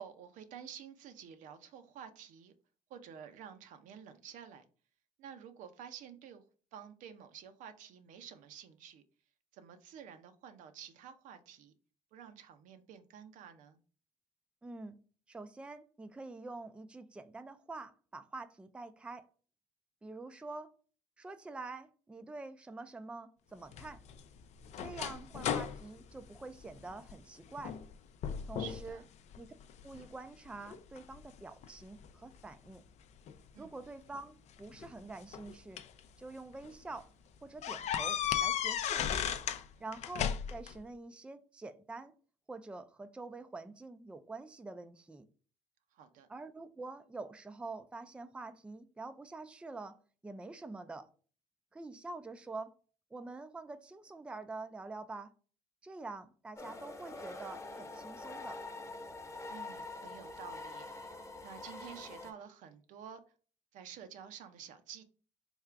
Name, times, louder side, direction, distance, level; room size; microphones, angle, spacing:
voice 1, 0.0-2.5 2.9-4.6 5.2-6.4 6.7-9.0 9.5-11.7 12.1-13.8 28.6-29.0 33.5-33.7 39.8-39.9 45.9-46.3 59.5-61.0 61.4-63.2 63.7-65.0, right 8 dB, 75° right, 0.6 m, -50 dB
voice 2, 14.6-15.0 15.3-19.3 20.0-20.7 21.2-24.0 24.8-27.8 28.5-29.0 29.4-29.5 29.8-32.8 33.6-35.8 36.2-37.1 37.4-39.1 39.8-42.1 42.5-45.3 46.3-50.0 50.2-51.1 51.7-52.7 53.1-55.3 55.8-58.6, right 3 dB, 10° right, 0.3 m, -46 dB
sound 1, 23.7-27.2 27.6-27.9 28.2-28.9 29.3-30.1 30.7-32.1 33.3-33.4 34.6-36.0 36.5-36.7 37.0-37.1 37.6-39.6 39.9-40.7, left 9 dB, 60° left, 0.4 m, -36 dB
sound 2, 56.6-62.3, left 2 dB, 25° left, 1.0 m, -45 dB
3.6 x 2.4 x 4.4 m
cardioid pair, 100°, 13 cm